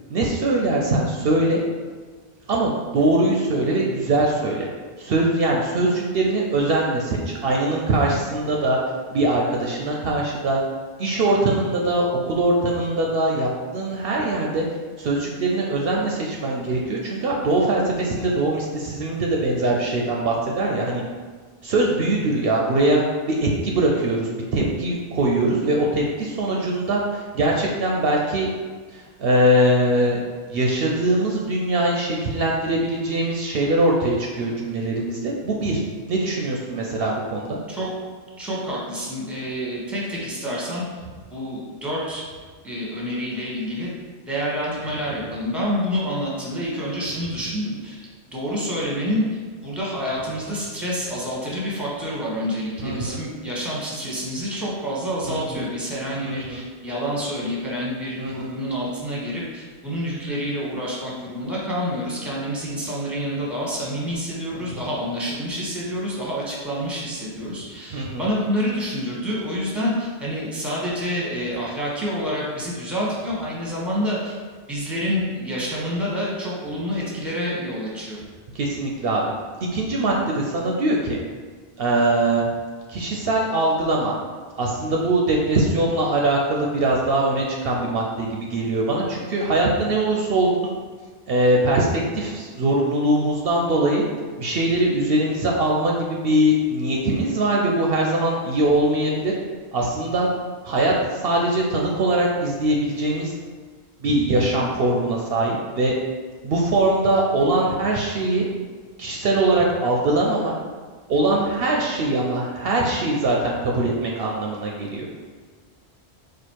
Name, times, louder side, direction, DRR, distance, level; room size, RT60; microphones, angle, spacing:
voice 1, 0.1-1.6 2.5-4.7 5.0-8.8 9.1-10.6 11.0-14.6 15.0-21.0 21.6-28.5 28.9-30.2 30.5-35.8 36.1-37.6 52.8-53.2 55.3-55.6 56.3-56.6 58.2-58.5 64.5-64.7 67.9-68.3 78.5-79.3 79.6-81.2 81.8-82.5 82.9-84.1 84.6-90.7 91.3-94.0 94.4-99.3 99.7-100.3 100.6-103.3 104.0-105.9 106.4-108.5 109.0-110.5 111.1-115.1, right 1 dB, 65° right, -1 dB, 0.7 m, -22 dB
voice 2, 38.4-40.8 41.3-42.2 42.6-43.9 44.3-49.2 49.6-74.4 74.7-78.2, equal, ahead, -5 dB, 0.9 m, -28 dB
4.3 x 2.5 x 4.5 m, 1.5 s
omnidirectional pair, 1.1 m